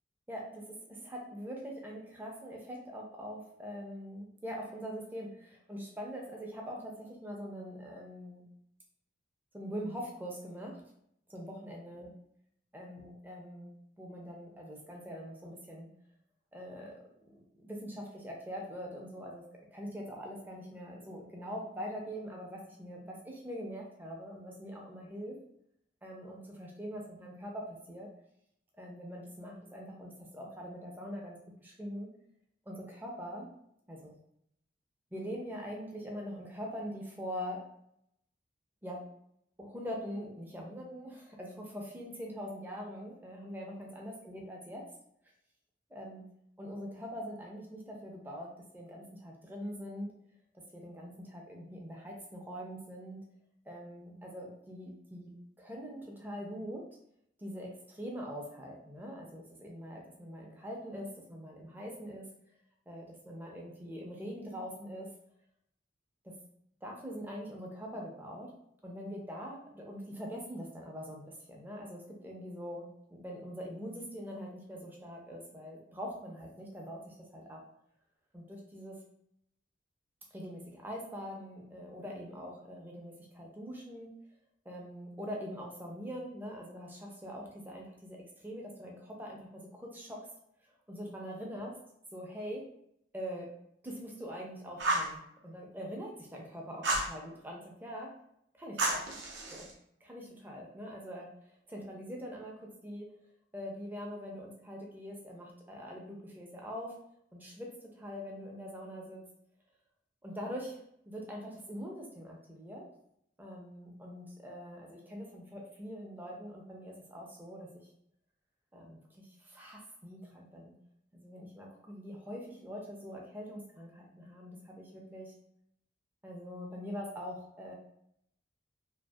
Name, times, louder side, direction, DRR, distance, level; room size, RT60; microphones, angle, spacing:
voice 1, 0.3-0.6 0.9-8.5 9.5-10.8 11.3-12.1 12.7-13.7 14.0-15.9 16.5-19.4 19.7-25.3 26.0-27.6 27.9-28.1 28.8-32.1 32.7-33.5 33.9-34.1 35.1-37.6 38.8-39.0 39.6-44.8 45.9-46.2 46.6-50.1 50.7-53.2 53.7-56.8 57.4-62.3 62.9-65.1 66.2-66.3 66.8-68.5 68.8-77.6 78.3-79.0 80.3-84.1 84.7-90.2 90.9-91.7 92.1-92.6 93.1-93.5 93.8-98.1 98.5-99.0 99.5-99.7 100.0-103.0 103.5-106.9 107.3-107.7 108.0-109.2 110.2-110.8 111.1-112.8 113.4-117.7 118.7-120.7 121.1-125.3 126.2-127.7, equal, 10° right, -1 dB, 0.4 m, -43 dB
Fire, 94.8-95.2 96.8-97.1 98.8-99.7, right 2 dB, 65° right, 0.5 m, -31 dB
2.6 x 2.4 x 2.3 m, 0.74 s
head